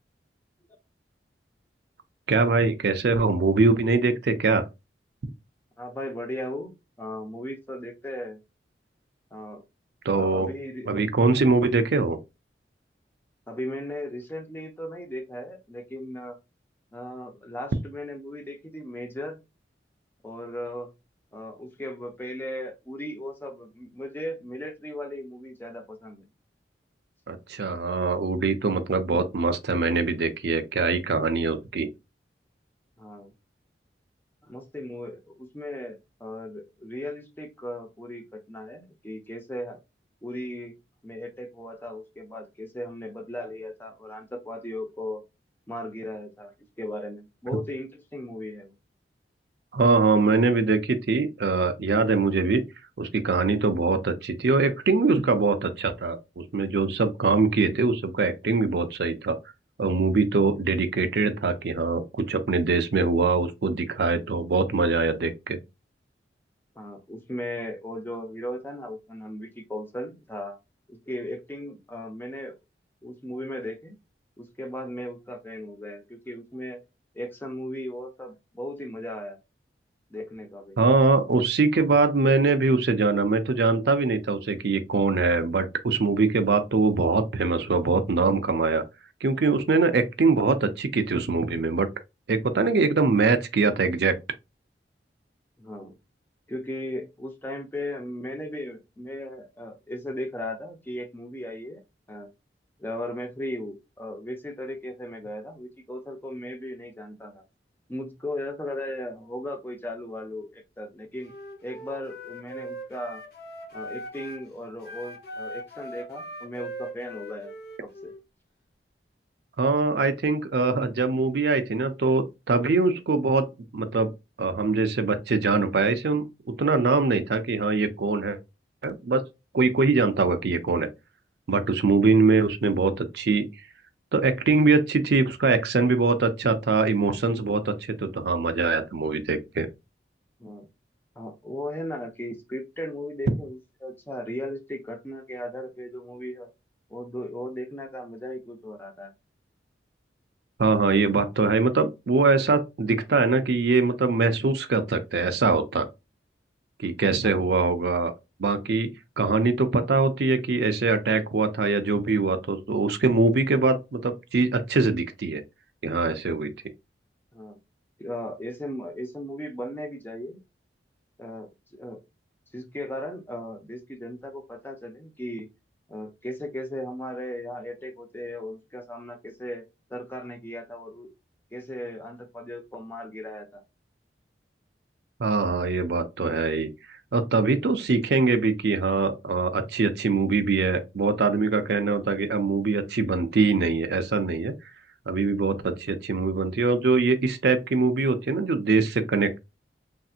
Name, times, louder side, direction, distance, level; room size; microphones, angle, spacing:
voice 1, 2.3-4.7 10.0-10.5 10.9-12.2 27.3-31.9 49.7-52.6 53.0-59.4 59.8-65.6 80.8-88.8 89.2-91.9 92.3-94.1 119.6-123.4 123.7-124.1 124.4-126.2 126.6-128.4 128.8-129.2 129.5-130.9 131.5-133.4 134.1-139.7 150.6-155.9 156.8-158.1 158.4-158.9 159.2-165.4 165.8-166.5 185.2-186.7 187.1-194.5 195.1-199.4, right 4 dB, 65° right, 0.5 m, -23 dB
voice 2, 5.8-8.4 9.3-9.6 10.1-10.9 11.4-11.6 13.5-16.4 16.9-19.4 20.2-20.9 21.3-26.3 33.0-33.3 34.4-39.8 40.2-40.8 41.0-45.2 45.7-46.5 46.8-48.7 66.8-70.6 70.9-72.6 73.0-74.0 74.4-76.8 77.1-79.4 80.1-80.8 95.6-95.9 96.5-101.8 102.1-102.3 102.8-107.4 107.9-111.3 111.6-113.2 113.7-117.5 117.8-118.1 140.4-140.7 141.2-146.5 146.9-149.1 157.2-157.4 167.3-167.6 168.0-170.4 171.2-172.0 172.5-175.5 175.9-181.1 181.5-183.6, left 1 dB, 10° left, 0.6 m, -37 dB
Wind instrument woodwind instrument, 111.2-114.4 114.8-118.2, equal, 60° left, 1.0 m, -40 dB
3.3 x 2.7 x 2.4 m
head